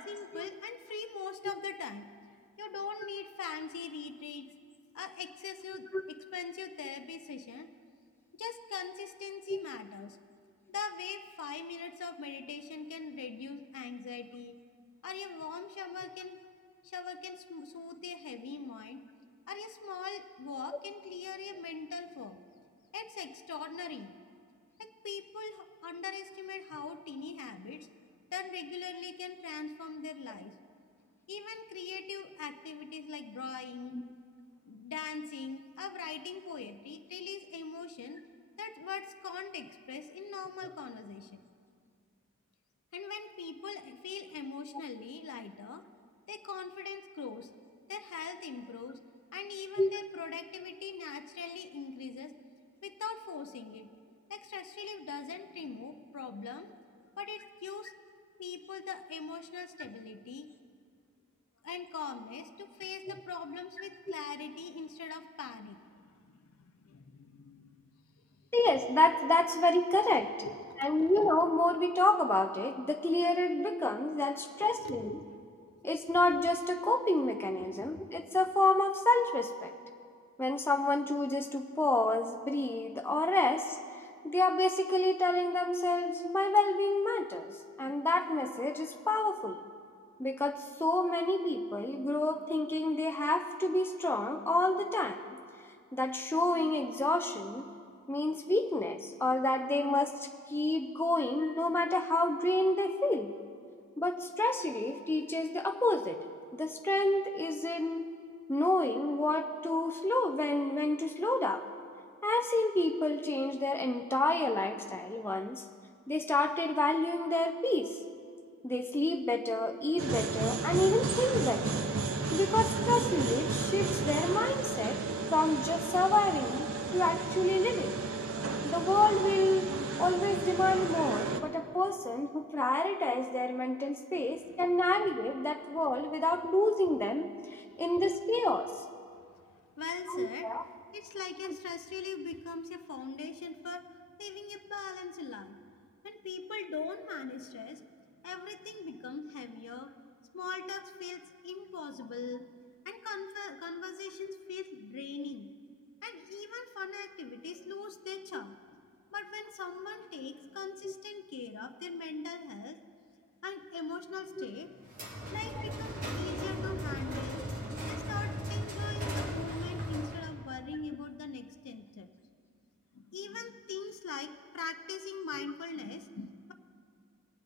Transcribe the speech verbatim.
simple and free most of the time. You don't need fancy retreats or excessive expensive therapy session. Just consistency matters. The way five minutes of meditation can reduce anxiety, or a warm shower can shower can sm- soothe a heavy mind, or a small walk can clear a mental fog. It's extraordinary. Like people underestimate how tiny habits done regularly can transform their lives. Even creative activities like drawing, dancing, or writing poetry release emotion that words can't express in normal conversation. And when people feel emotionally lighter, their confidence grows, their health improves, and even their productivity naturally increases without forcing it. Like stress relief doesn't remove problem, but it gives people the emotional stability and calmness to face the problems with clarity instead of panic. Yes, that's that's very correct. And you know, more we talk about it, the clearer it becomes that stress relief, it's not just a coping mechanism, it's a form of self-respect. When someone chooses to pause, breathe, or rest, they are basically telling themselves, my well-being matters. And that message is powerful because so many people grow up thinking they have to be strong all the time, that showing exhaustion means weakness, or that they must keep going no matter how drained they feel. But stress relief teaches the opposite. The strength is in knowing what to slow when when to slow down. I've seen people change their entire lifestyle once they started valuing their peace. They sleep better, eat better, and even think better. Because stress relief shifts their mindset from just surviving to actually living. The world will always demand more, but a person who prioritizes their mental space can navigate that world without losing them in this chaos. Well said. It's like a stress relief becomes a foundation for living a balanced life. When people don't manage stress, everything becomes heavier, small talks feels impossible, and conver- conversations feel draining. And even fun activities lose their charm. But when someone takes consistent care of their mental health and emotional state, life becomes easier to handle. They start enjoying the moment instead of worrying about the next ten steps. Even things like practicing mindfulness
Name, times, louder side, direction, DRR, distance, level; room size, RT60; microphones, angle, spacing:
voice 1, 0.1-2.1 2.6-4.5 4.9-7.7 8.4-10.2 10.7-14.5 15.0-16.4 16.8-19.0 19.5-22.4 22.9-24.1 24.8-27.9 28.3-30.5 31.3-34.0 34.7-38.2 38.6-41.4 42.9-45.8 46.3-47.5 47.9-49.0 49.3-52.3 52.8-53.9 54.3-56.7 57.2-57.9 58.4-60.5 61.6-67.8 70.5-70.9 74.6-75.2 75.6-75.8 77.9-78.0 134.1-134.2 139.8-140.5 140.9-143.9 144.2-145.6 146.0-147.8 148.2-149.9 150.3-152.4 152.9-155.5 156.0-158.8 159.1-162.8 163.4-164.9 165.2-167.4 167.8-172.1 172.9-176.5, left 6 dB, 80° left, 8 dB, 0.5 m, -42 dB
voice 2, 68.5-70.5 70.8-75.2 75.8-79.7 80.4-83.8 84.2-89.6 90.2-95.2 95.9-97.6 98.1-103.3 104.0-106.2 106.5-108.1 108.5-111.6 112.2-115.6 116.1-118.0 118.6-121.9 122.3-125.0 125.3-128.0 128.6-129.7 130.0-138.8 140.1-140.6 141.4-141.5 155.2-155.4 160.8-160.9 164.4-164.5 166.7-166.8, left 2 dB, 10° left, 4 dB, 0.4 m, -29 dB
sound 1, 120.0-131.4, right 4 dB, 70° right, 0.6 m, -33 dB
sound 2, 164.9-170.4, equal, 40° right, 1.7 m, -37 dB
20.0 x 7.8 x 3.5 m, 2.2 s
head